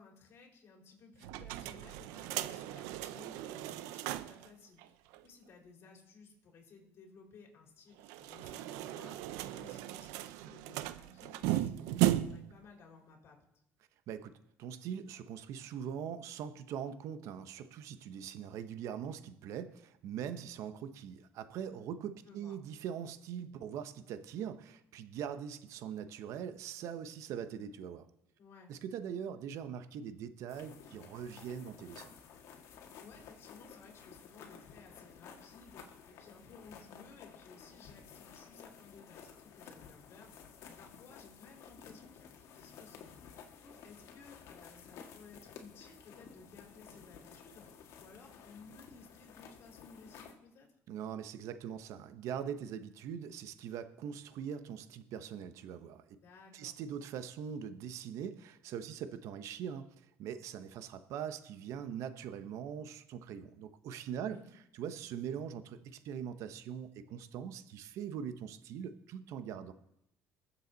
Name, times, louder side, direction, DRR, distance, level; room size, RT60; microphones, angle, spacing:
voice 1, 0.0-4.9 5.2-13.4 22.2-22.6 28.4-28.7 33.0-43.2 43.6-50.7 56.2-56.7 64.2-64.4, left 4 dB, 50° left, 0 dB, 4.3 m, -57 dB
sound 1, 1.2-4.5 4.8-4.9 5.1-5.2 8.0-12.6, right 14 dB, 90° right, 0.6 m, -36 dB
voice 2, 14.6-28.1 28.7-32.1 50.9-56.2 56.5-69.7, right 8 dB, 70° right, 11 dB, 1.0 m, -42 dB
sheep chewing gras, 30.5-50.3, left 7 dB, 65° left, 1.8 m, -54 dB
20.5 x 7.4 x 4.1 m, 0.79 s
cardioid pair, 100°, 5 cm